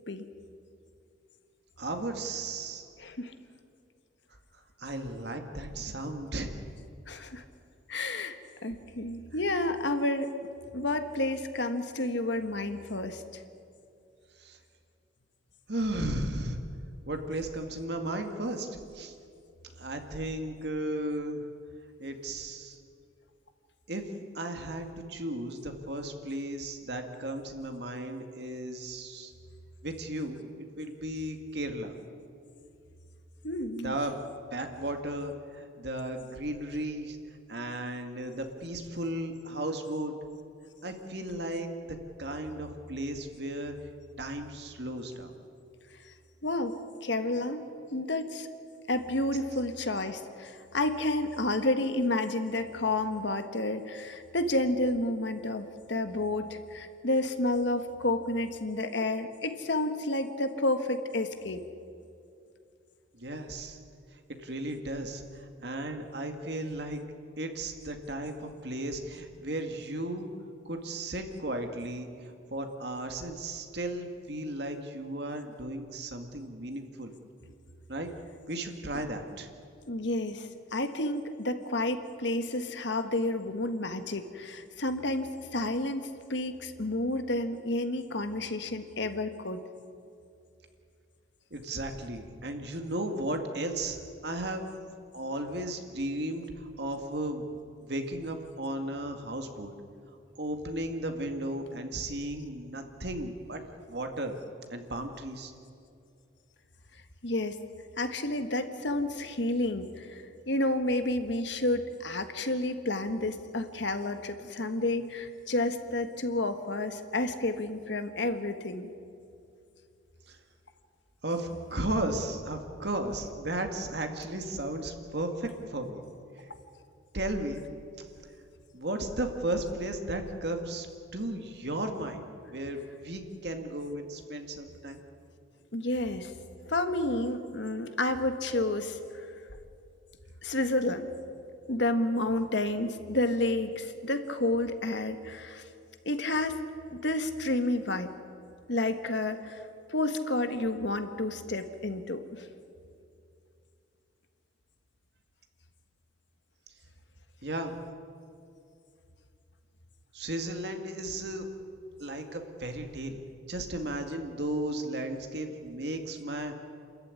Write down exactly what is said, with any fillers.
P. Hours. I like that sound. Okay. Yeah, our what place comes to your mind first? What place comes in my mind first? I think uh, it's if I had to choose, the first place that comes in my mind is with you. It will be Kerala. The backwater, the greenery, and the peaceful houseboat. I feel like the kind of place where time slows down. Wow, Kerala, that's a beautiful choice. I can already imagine the calm water, the gentle movement of the boat, the smell of coconuts in the air. It sounds like the perfect escape. Yes, it really does. And I feel like it's the type of place where you could sit quietly for hours and still feel like you are doing something meaningful, right? We should try that. Yes, I think the quiet places have their own magic. Sometimes silence speaks more than any conversation ever could. Exactly. And you know what else? I have always dreamed of uh, waking up on a houseboat, opening the window and seeing nothing but water and palm trees. Yes, actually, that sounds healing. You know, maybe we should actually plan this a Kerala trip someday, just the two of us escaping from everything. Of course, of course. That actually sounds perfect for me. Tell me, what's the first place that comes to your mind where we can go and spend some time? Yes, for me, mm, I would choose Switzerland. The mountains, the lakes, the cold air. It has this dreamy vibe, like a postcard you want to step into. Yeah, Switzerland is uh, like a fairy tale. Just imagine those landscapes makes my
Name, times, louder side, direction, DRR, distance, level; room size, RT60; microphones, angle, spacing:
voice 1, 1.8-2.9 4.8-6.6 14.4-14.6 15.7-16.6 17.1-18.7 18.9-19.1 19.8-21.4 22.0-22.8 23.9-24.1 24.3-29.3 29.8-31.9 33.8-34.2 34.5-37.2 37.5-40.1 40.8-43.7 44.2-45.3 63.1-63.8 64.1-67.0 67.4-70.3 70.6-72.1 72.5-77.1 77.9-78.1 78.5-79.5 91.5-94.7 95.1-96.5 96.8-97.5 97.8-99.7 100.4-103.6 103.9-104.3 104.7-105.5 120.3-120.4 121.2-126.0 126.4-126.5 127.1-127.6 128.7-130.9 131.1-135.0 157.4-157.8 160.1-161.5 162.0-163.2 163.5-166.5, right 1 dB, 55° right, 5 dB, 2.1 m, -35 dB
voice 2, 3.0-3.3 7.1-7.4 7.9-10.3 10.7-13.4 33.4-34.0 46.4-47.6 47.9-48.5 48.9-61.6 78.9-79.0 79.9-89.6 107.2-107.6 108.0-118.9 135.7-136.3 136.6-139.0 140.4-141.1 141.7-145.6 146.0-146.6 146.9-148.1 148.7-149.6 149.9-152.5, left 2 dB, 65° left, 8 dB, 1.5 m, -30 dB
28.0 x 14.0 x 9.8 m, 2.5 s
head